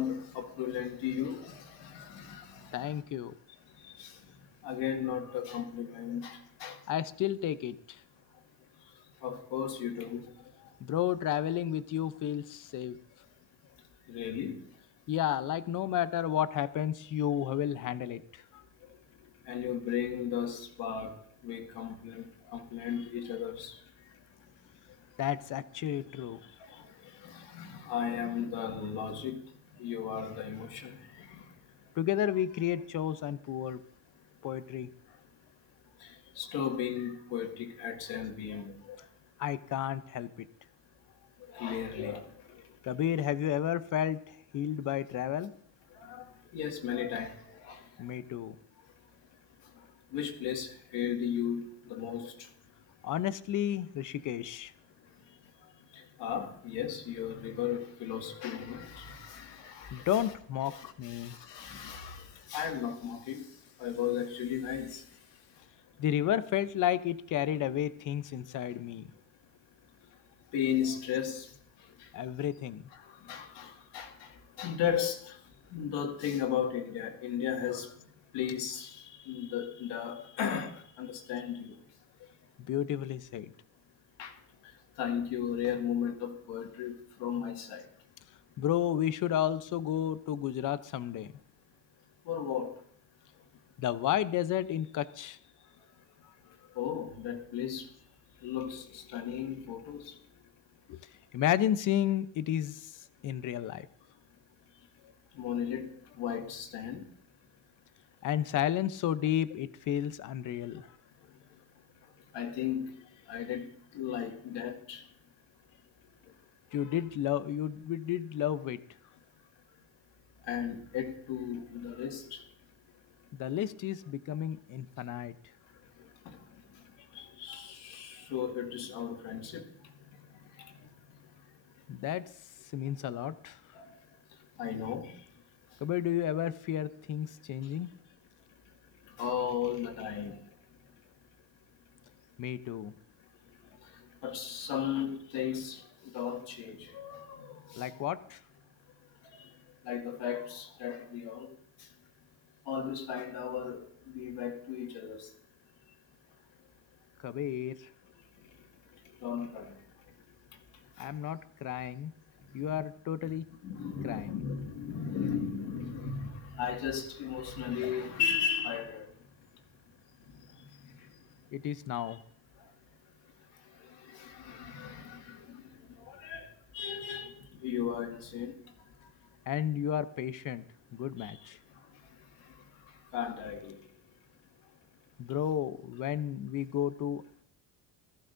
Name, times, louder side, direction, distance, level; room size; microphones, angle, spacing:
voice 1, 0.0-3.0 4.0-4.2 4.6-6.8 9.2-10.3 14.1-14.6 19.5-21.2 21.4-23.8 26.7-26.9 27.2-29.5 29.8-31.4 36.0-36.1 36.4-39.0 41.5-42.2 42.5-42.6 46.0-46.2 46.5-47.8 50.1-52.3 55.9-60.4 60.7-63.5 63.8-65.0 70.5-71.5 73.2-74.3 74.6-75.4 75.7-77.9 78.3-81.7 84.2-84.3 85.0-87.8 92.3-92.7 96.8-97.9 98.4-100.1 105.3-105.9 106.2-107.0 112.3-113.0 113.3-113.7 113.9-115.0 120.5-122.4 127.1-129.7 130.6-130.7 133.8-133.9 134.6-135.1 139.2-140.4 144.2-147.9 149.8-151.5 152.7-155.3 159.2-159.7 161.0-161.1 163.2-163.3 163.6-169.1 172.1-172.2 174.1-175.6 176.0-176.5 176.7-177.3 177.6-178.5 181.2-181.4 183.1-183.8, left 9 dB, 75° left, 2.1 m, -35 dB
voice 2, 2.7-3.3 6.9-8.0 10.8-13.0 15.1-18.6 25.2-26.4 32.0-33.8 34.4-34.9 39.4-40.5 42.8-45.5 48.0-48.6 53.0-54.7 59.9-61.4 66.0-69.1 72.1-72.8 82.7-83.5 88.6-91.3 93.8-95.4 100.9-101.0 101.3-103.0 103.2-103.9 108.2-110.9 116.7-118.8 123.3-125.3 131.9-132.2 132.7-133.6 135.8-137.9 142.4-142.9 147.8-148.4 157.2-157.9 161.0-162.1 162.5-163.4 164.0-164.4 171.5-172.2 179.5-180.6 180.9-181.6 185.2-187.2, left 11 dB, 45° left, 0.7 m, -32 dB
20.0 x 14.0 x 2.6 m
cardioid pair, 135°, 42 cm